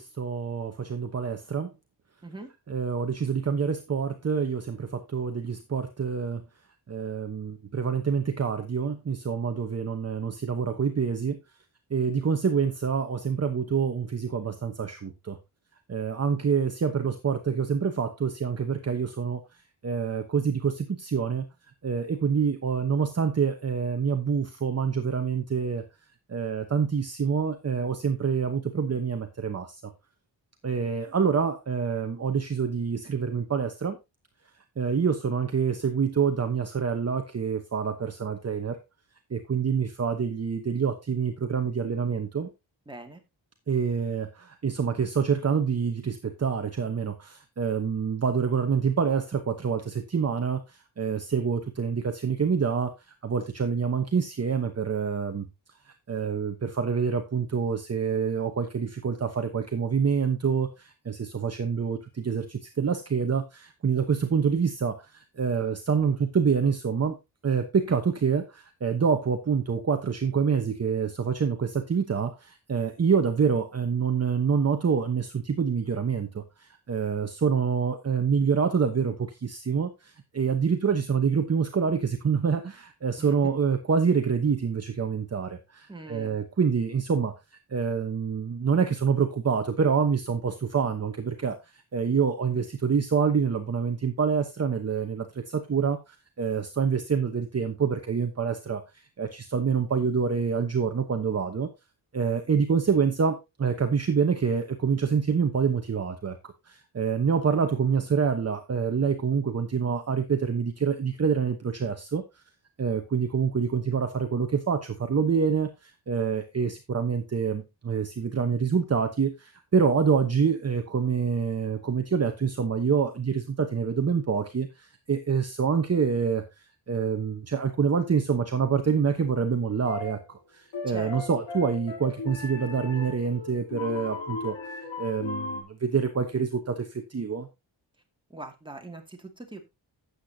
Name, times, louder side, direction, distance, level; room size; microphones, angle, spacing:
voice 1, 0.0-1.7 2.7-6.4 6.9-11.4 11.9-15.4 15.9-19.4 19.8-21.5 21.8-25.8 26.3-29.9 30.6-34.0 34.8-38.8 39.3-42.5 43.7-52.9 53.2-55.5 56.1-67.2 67.4-87.3 87.7-98.8 99.2-101.7 102.1-112.2 112.8-126.4 126.9-134.6 135.0-137.5, right 6 dB, 35° right, 1.0 m, -26 dB
voice 2, 2.2-2.5 42.9-43.2 83.2-83.5 85.9-86.4 130.9-131.1 138.3-139.6, right 2 dB, 10° right, 2.2 m, -42 dB
sound 1, 129.9-130.3 130.7-135.6, left 3 dB, 90° left, 3.0 m, -36 dB
12.5 x 8.3 x 2.7 m
wide cardioid pair, 155°, 44 cm